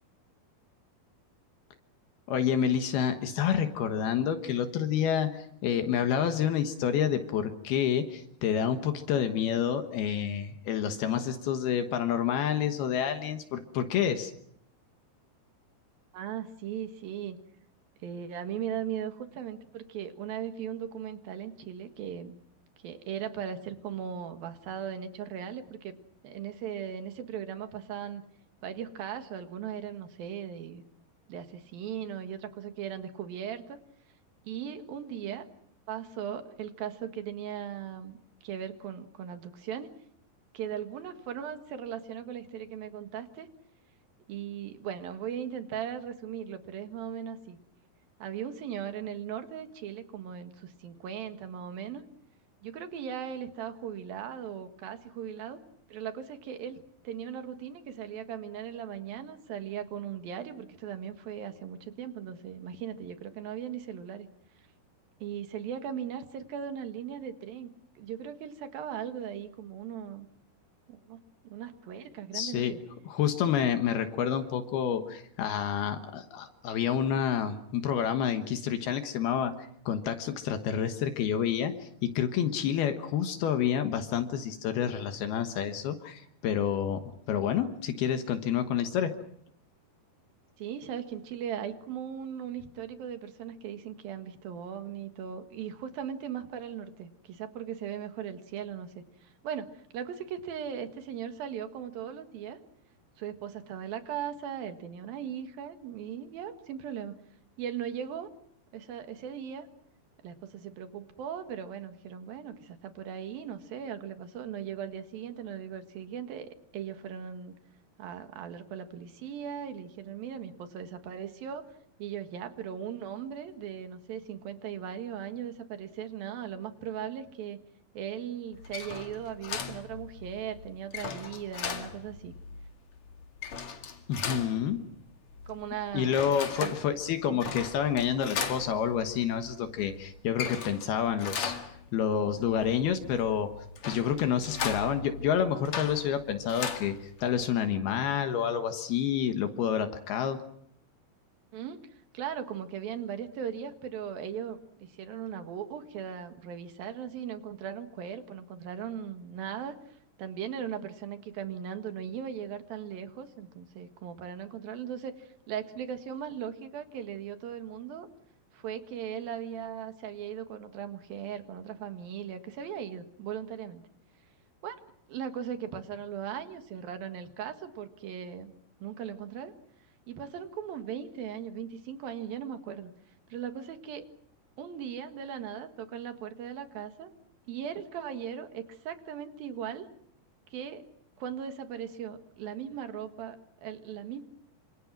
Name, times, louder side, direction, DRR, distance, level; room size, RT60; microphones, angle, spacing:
voice 1, 2.3-14.3 72.3-72.7 73.0-87.0 87.3-89.1 134.1-134.8 135.9-141.5 141.9-143.5 143.9-150.4, left 8 dB, 75° left, 7 dB, 3.2 m, -29 dB
voice 2, 16.1-17.4 18.0-22.4 22.8-26.0 26.2-28.2 28.6-30.8 31.3-33.8 34.4-35.5 35.9-38.2 38.4-39.9 40.5-43.5 44.3-47.6 48.2-52.0 52.6-55.6 55.9-64.3 65.2-67.7 68.0-70.3 70.9-71.2 71.4-72.8 90.6-102.6 103.2-107.2 107.6-108.3 108.7-109.7 110.2-117.5 118.0-121.7 122.0-127.6 127.9-132.3 134.2-134.4 135.5-136.2 136.6-136.7 137.3-137.6 151.5-151.8 152.1-159.8 160.2-168.1 168.5-173.8 174.6-174.8 175.1-178.5 178.8-179.5 180.1-182.9 183.3-184.1 184.6-187.1 187.5-189.9 190.5-190.8 191.2-194.2, right 9 dB, 70° right, 8 dB, 3.3 m, -38 dB
sound 1, 128.5-147.5, left 6 dB, 50° left, 2.9 m, -38 dB
27.5 x 26.5 x 6.1 m, 0.69 s
omnidirectional pair, 4.6 m